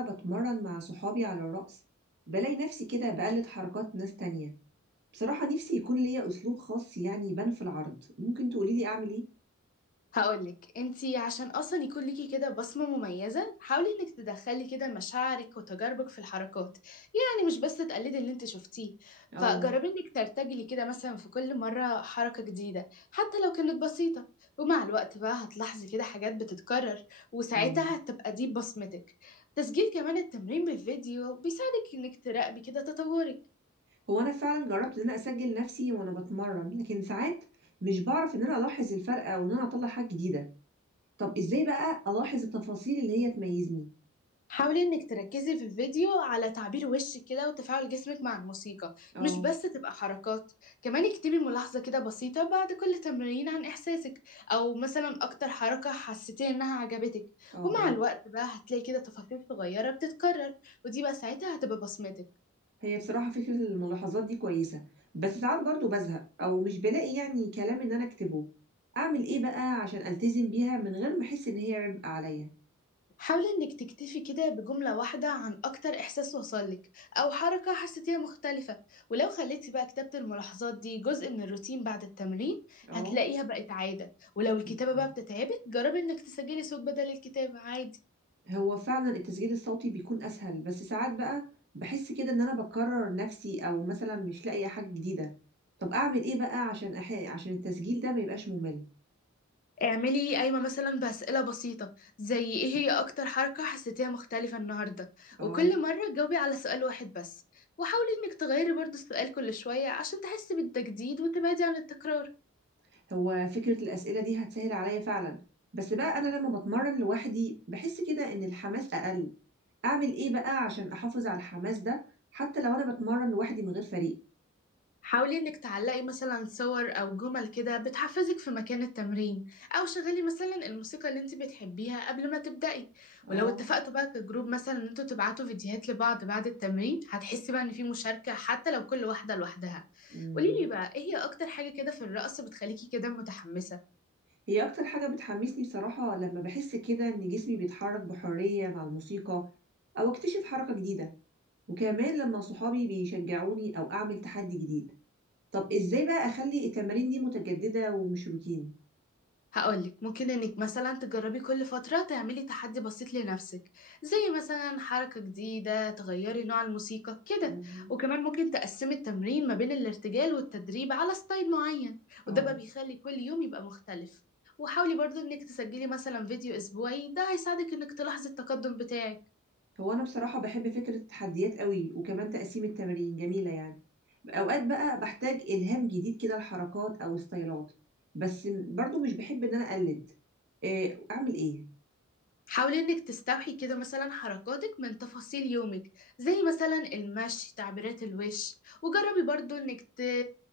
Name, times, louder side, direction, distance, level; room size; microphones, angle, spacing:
voice 1, 0.0-1.8 2.3-4.5 5.1-9.3 19.3-19.7 27.5-27.9 34.1-37.4 37.8-40.5 41.2-43.9 49.1-49.5 57.5-57.9 62.8-64.8 65.1-68.5 68.9-72.5 82.9-83.2 88.5-91.4 91.7-95.3 95.8-98.8 105.4-105.7 113.1-115.4 115.7-119.3 119.8-122.0 122.3-124.2 133.3-133.7 140.1-140.6 144.5-149.5 149.9-151.1 151.7-154.9 155.5-158.7 167.4-167.9 172.3-172.4 179.8-183.7 184.2-187.7 188.1-190.0 190.6-191.6, right 1 dB, 50° right, 0.6 m, -32 dB
voice 2, 10.1-24.2 24.6-33.4 44.5-62.1 73.2-87.9 99.8-107.3 107.8-112.3 125.0-143.8 159.5-163.5 163.8-174.1 174.6-179.2 192.5-195.8 196.2-200.2, left 3 dB, 40° left, 0.3 m, -32 dB
3.5 x 2.9 x 2.2 m
head